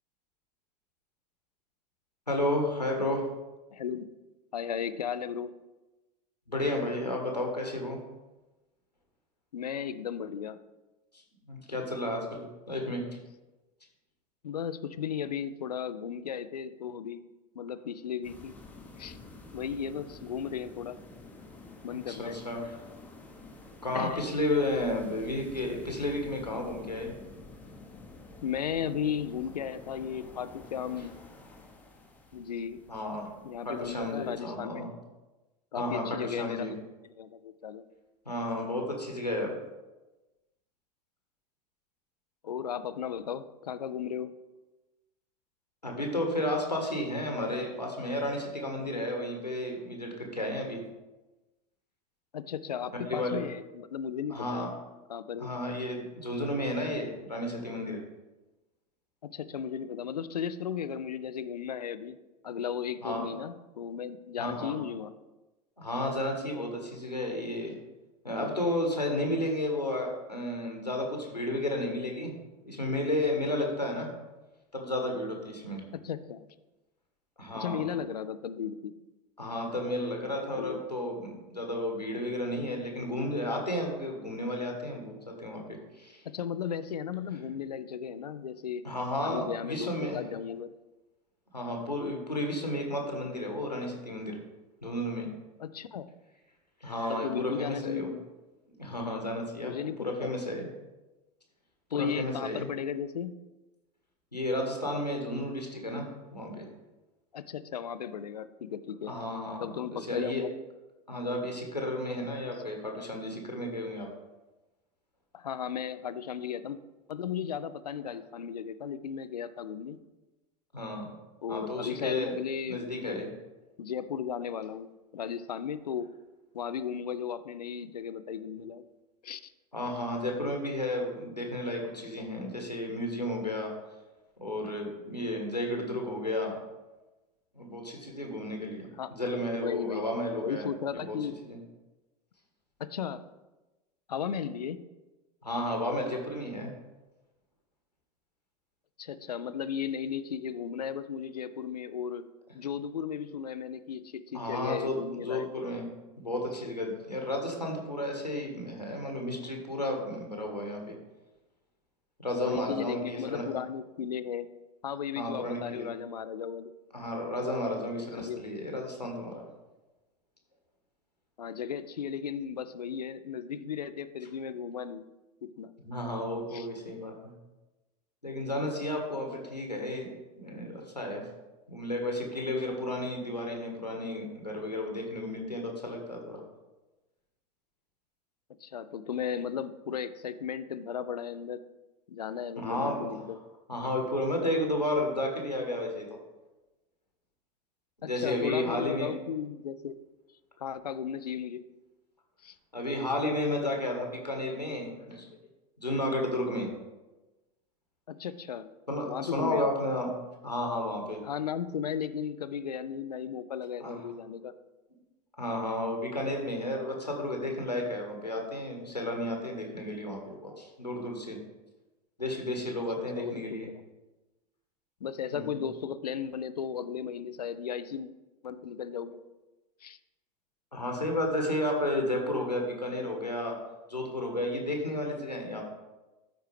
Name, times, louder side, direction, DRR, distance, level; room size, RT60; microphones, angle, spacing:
voice 1, 2.3-3.2 6.5-8.0 11.5-13.0 22.1-22.6 23.8-27.1 32.9-33.3 33.6-34.9 35.8-36.7 38.2-39.6 45.8-50.8 53.0-53.4 54.3-54.7 55.4-58.0 63.0-63.3 64.4-64.8 65.8-67.8 68.2-72.3 72.6-74.1 74.7-75.8 77.4-77.8 79.4-86.2 88.8-90.2 91.5-94.4 94.8-95.3 96.8-98.1 98.8-99.7 100.0-100.7 101.9-102.7 104.3-106.1 106.3-106.7 109.1-110.4 111.1-114.1 120.7-121.1 121.5-122.4 122.7-123.3 129.7-133.7 134.4-136.5 137.5-141.2 141.4-141.6 145.4-146.7 154.3-155.9 156.2-161.0 162.2-163.5 165.2-165.9 166.9-169.5 175.8-177.3 178.2-180.1 180.4-181.3 181.7-186.4 192.6-193.3 193.7-196.1 198.0-199.1 202.7-205.3 205.8-206.7 208.9-210.1 210.4-211.2 213.8-214.0 215.4-221.4 222.2-223.7 225.3-225.6 230.7-233.6 233.9-235.6, left 1 dB, 90° left, 1 dB, 1.3 m, -32 dB
voice 2, 3.7-4.1 4.5-5.5 9.5-10.6 14.4-17.2 17.6-18.5 19.0-19.2 19.5-21.0 21.8-22.4 23.9-24.2 28.4-31.1 32.3-32.8 33.4-34.8 35.7-37.8 42.4-44.3 52.3-54.7 55.1-55.5 59.3-62.2 62.4-65.1 76.0-76.5 77.5-78.9 80.5-80.8 86.3-88.9 89.2-90.7 95.6-96.1 97.1-98.3 99.6-100.3 101.9-103.3 107.3-109.1 109.6-110.5 115.3-116.8 117.1-120.0 121.4-123.2 123.8-126.1 126.5-128.8 129.2-129.5 139.0-139.1 139.5-140.1 140.4-141.4 142.8-143.3 144.1-144.8 149.0-152.3 152.5-155.5 156.5-156.6 162.4-164.5 164.8-166.7 167.9-168.4 168.7-168.9 171.4-175.1 175.4-175.7 176.5-176.7 188.6-191.6 192.1-193.4 198.0-200.0 200.6-201.6 202.4-202.6 208.1-208.7 209.1-209.7 211.2-214.5 223.1-223.8 225.0-228.1 228.4-229.2 229.8-230.0, left 8 dB, 75° left, 13 dB, 0.5 m, -35 dB
ocean meco, 18.2-34.4, left 2 dB, 10° left, 1.0 m, -49 dB
13.0 x 4.4 x 3.3 m, 1.1 s
figure-of-eight pair, 80°, 20 cm